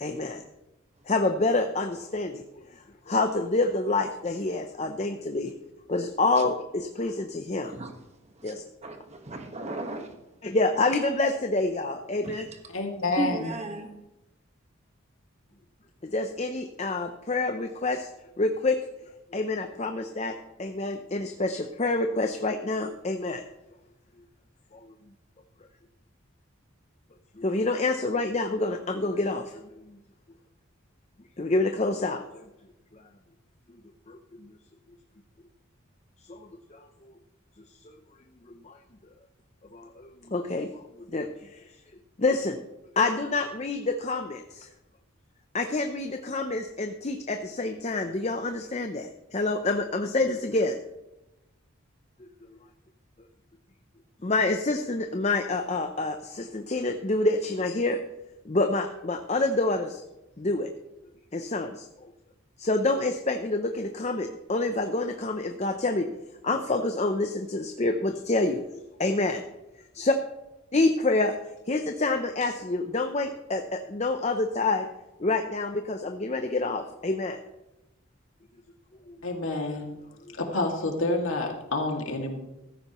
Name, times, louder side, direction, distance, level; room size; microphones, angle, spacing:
voice 1, 0.0-0.4 1.1-2.4 3.1-5.5 5.9-7.7 8.4-8.6 10.4-12.5 16.1-18.1 18.4-18.8 19.3-23.4 27.4-29.4 31.4-32.2 34.1-34.2 36.3-36.4 39.7-39.8 40.3-40.7 41.1-41.3 42.2-42.6 43.0-44.7 45.5-50.7 54.2-58.0 58.5-60.0 60.4-60.7 61.3-61.7 62.6-66.1 66.4-68.6 69.0-69.4 69.9-70.1 70.7-71.3 71.7-74.9 75.2-77.4 79.1-79.2, left 2 dB, 30° left, 0.6 m, -27 dB
voice 2, 8.2-8.5 8.8-10.4 12.2-12.4 13.2-13.9, right 1 dB, 30° right, 1.4 m, -35 dB
voice 3, 12.7-13.5 79.2-79.9 80.4-82.4, left 2 dB, 75° left, 2.3 m, -28 dB
15.5 x 13.5 x 3.1 m
head